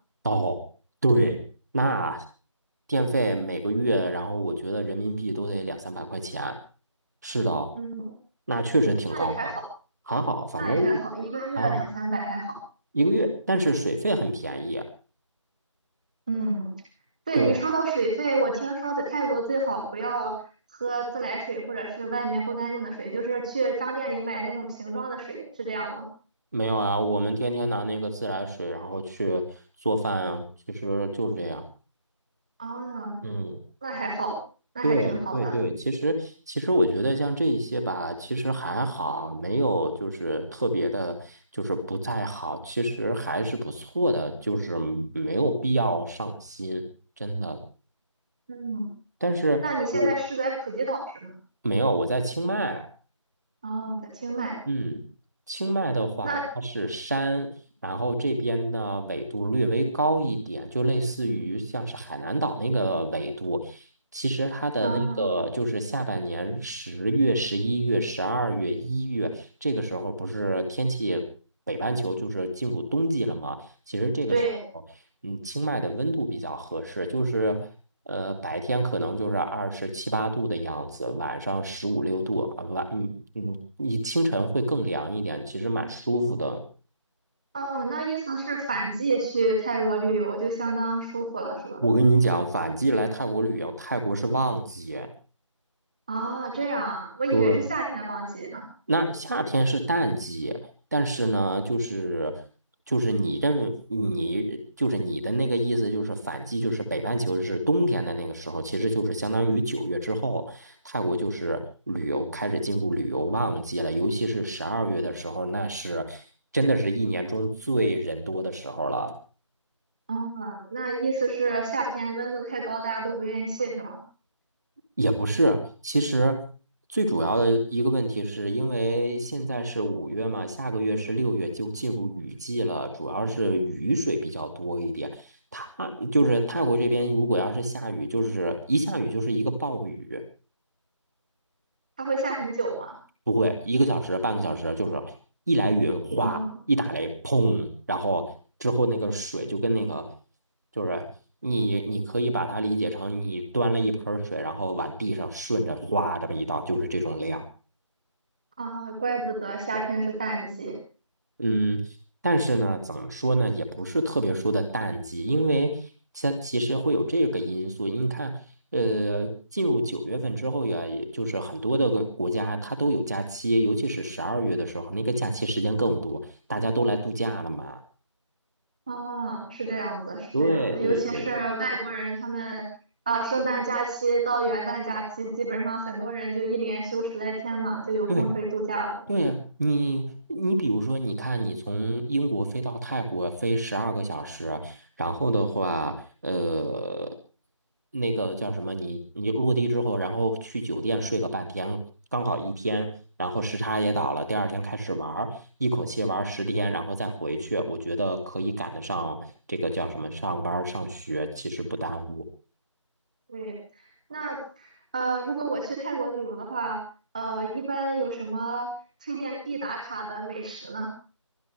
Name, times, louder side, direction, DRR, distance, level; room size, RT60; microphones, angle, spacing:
voice 1, 0.2-0.6 1.0-1.4 1.7-2.2 2.9-6.6 7.2-7.7 8.5-9.5 10.1-11.0 11.6-11.8 12.9-14.9 17.4-17.6 26.5-29.4 29.8-31.7 33.2-33.6 34.8-46.8 47.2-47.6 49.2-49.7 49.9-50.1 51.6-52.9 54.7-55.0 55.5-57.6 57.8-63.8 64.1-71.3 71.7-74.4 75.2-77.7 78.1-86.6 91.8-95.1 97.3-97.6 98.9-100.6 100.9-102.4 102.9-116.2 116.5-119.2 125.0-126.5 126.9-135.3 135.5-140.2 143.3-145.1 145.5-146.4 146.7-148.3 148.6-150.1 150.7-151.1 151.4-157.5 161.4-161.8 162.2-165.8 166.1-168.4 168.7-176.2 176.5-177.8 180.3-181.4 188.1-188.3 189.1-196.0 196.2-197.1 197.9-201.8 202.1-202.9 203.2-212.2, right 1 dB, 35° right, 7 dB, 2.6 m, -26 dB
voice 2, 7.8-8.1 9.1-9.6 10.5-12.6 16.3-16.7 17.3-20.4 20.7-26.1 32.6-33.2 33.8-34.4 34.7-35.5 48.5-48.9 49.6-51.3 53.6-54.6 56.2-56.4 64.8-65.3 74.3-74.6 87.5-91.8 96.1-98.7 120.1-124.0 142.0-143.0 146.2-146.4 158.6-160.7 178.9-182.7 183.1-189.0 213.3-213.6 214.1-216.8 217.1-218.7 219.0-220.9, right 3 dB, 15° right, 1 dB, 2.4 m, -29 dB
24.0 x 17.5 x 3.5 m, 0.37 s
figure-of-eight pair, 175°, 16 cm